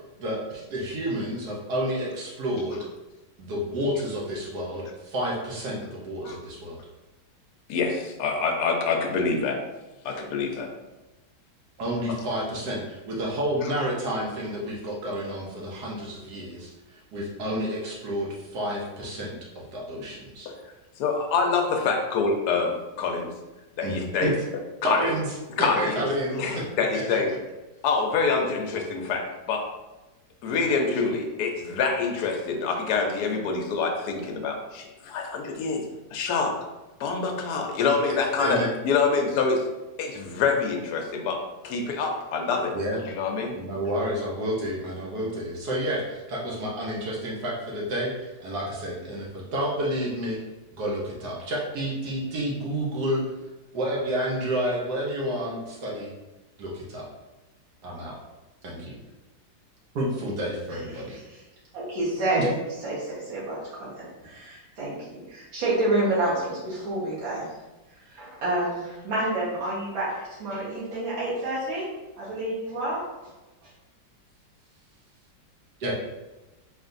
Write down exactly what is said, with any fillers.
that the humans have only explored the waters of this world, five percent of the waters of this world. Yes, I, I, I could believe that. I could believe that. Only five percent. With the whole maritime thing that we've got going on for the hundreds of years, we've only explored five percent of the oceans. So I love the fact, called uh, Collins, that you think, Collins, Collins, that you think, oh, very interesting fact, but really and truly, it's that interesting. I can guarantee everybody's like thinking about, shit, five hundred years, a shark, bomber car, you know what I mean? That kind of, you know what I mean? So it's, it's very interesting, but keep it up. I love it. Yeah. You know what I mean? No worries, I will do, man, I will do. So yeah, that was my uninteresting fact for the day. And like I said, and if you don't believe me, go look it up. Chat G P T, Google, whatever your Android, whatever you want, study, look it up. I'm out. Thank you. Fruitful day for everybody. Thank you so, so, so, so much, Colin. Thank you. Shake the room announcements before we go. Um, Mandem, are you back tomorrow evening at eight thirty? I believe you are. Yeah.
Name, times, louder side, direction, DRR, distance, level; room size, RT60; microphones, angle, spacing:
voice 1, 0.2-2.8 3.4-6.8 11.8-16.7 17.1-20.5 23.8-24.3 24.8-26.6 26.9-27.2 38.4-38.7 42.7-43.0 43.5-50.4 50.7-53.2 53.7-56.1 56.6-57.1 57.8-58.2 58.6-59.0 59.9-61.2 62.3-62.5 75.8-75.9, right 1 dB, 65° right, -4 dB, 1.3 m, -30 dB
voice 2, 7.7-9.6 10.0-10.7 13.6-13.7 20.5-20.6 21.0-23.3 23.8-24.3 24.8-25.1 25.6-26.0 26.4-27.3 27.8-29.6 30.4-35.8 36.1-36.5 37.0-39.6 40.0-41.4 41.6-42.7 43.1-43.5, left 4 dB, 65° left, 2 dB, 1.0 m, -26 dB
voice 3, 61.7-62.6 62.8-67.5 68.1-71.9 72.2-73.0, right 1 dB, 85° right, -8 dB, 2.0 m, -28 dB
4.3 x 3.3 x 2.5 m, 1.1 s
omnidirectional pair, 2.1 m